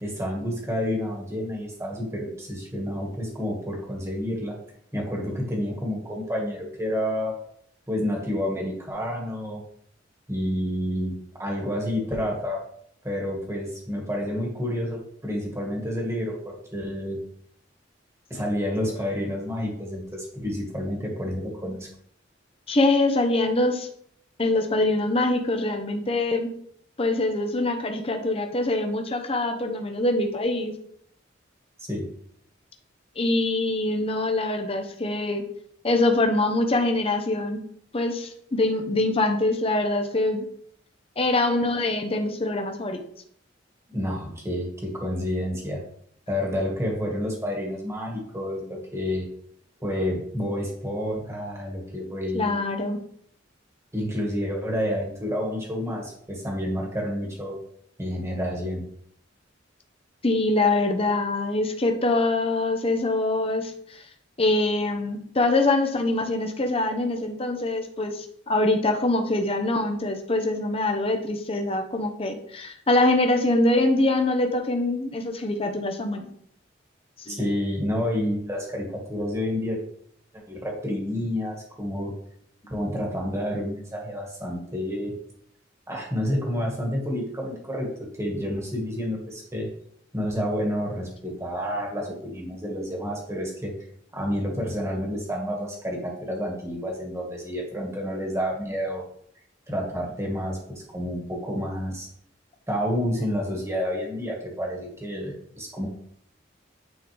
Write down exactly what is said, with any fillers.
estaba en busca de una ballena y estaba súper obsesionado pues como por conseguirla. Me acuerdo que tenía como un compañero que era pues nativo americano y algo así trata, pero pues me parece muy curioso principalmente ese libro porque salía en Los Padrinos Mágicos, entonces principalmente por eso lo conozco. Que salían los, en los Padrinos Mágicos, realmente, pues eso es una caricatura que se ve mucho acá, por lo menos en mi país. Sí, Y no, la verdad es que eso formó a mucha generación, pues, de, de infantes. La verdad es que era uno de, de mis programas favoritos. no, qué, qué coincidencia. La verdad lo que fueron Los Padrinos Mágicos, lo que fue Bob Esponja, lo que fue Claro. inclusive Hora de Aventura o un show más, pues también marcaron mucho mi generación. Sí, la verdad es que todos esos, eh, todas esas animaciones que se dan en ese entonces, pues ahorita como que ya no, entonces pues eso me da algo de tristeza, como que a la generación de hoy en día no le toquen esas caricaturas tan buenas. Sí, no, y las caricaturas de hoy en día muy reprimidas, como, como tratando de dar un mensaje bastante, ah, no sé, como bastante políticamente correcto, que yo no estoy diciendo pues que no sea bueno respetar las opiniones de los demás, pero es que a mí en lo personal me gustan más las caricaturas antiguas, en donde sí de pronto no les da miedo tratar temas pues como un poco más tabús en la sociedad de hoy en día, que parece que es como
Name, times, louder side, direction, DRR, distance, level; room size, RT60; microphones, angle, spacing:
voice 1, 0.0-4.6 4.9-7.4 7.9-9.6 10.3-11.1 11.4-12.6 13.0-17.2 18.3-21.9 31.9-32.1 41.4-41.7 43.9-45.8 46.3-49.3 49.8-52.6 53.9-57.6 58.0-58.8 77.3-79.8 80.3-82.1 82.7-85.1 85.9-87.9 88.2-89.7 90.1-93.7 94.1-99.0 99.7-102.1 102.7-105.9, equal, 15° right, -1 dB, 1.8 m, -29 dB
voice 2, 22.7-23.9 24.4-26.5 27.0-30.7 33.2-35.4 35.8-37.7 37.9-40.5 41.2-43.0 52.3-53.0 60.2-64.0 64.4-76.3 77.3-77.4, left 2 dB, 30° left, 4 dB, 0.9 m, -24 dB
9.5 x 3.9 x 3.4 m, 0.66 s
head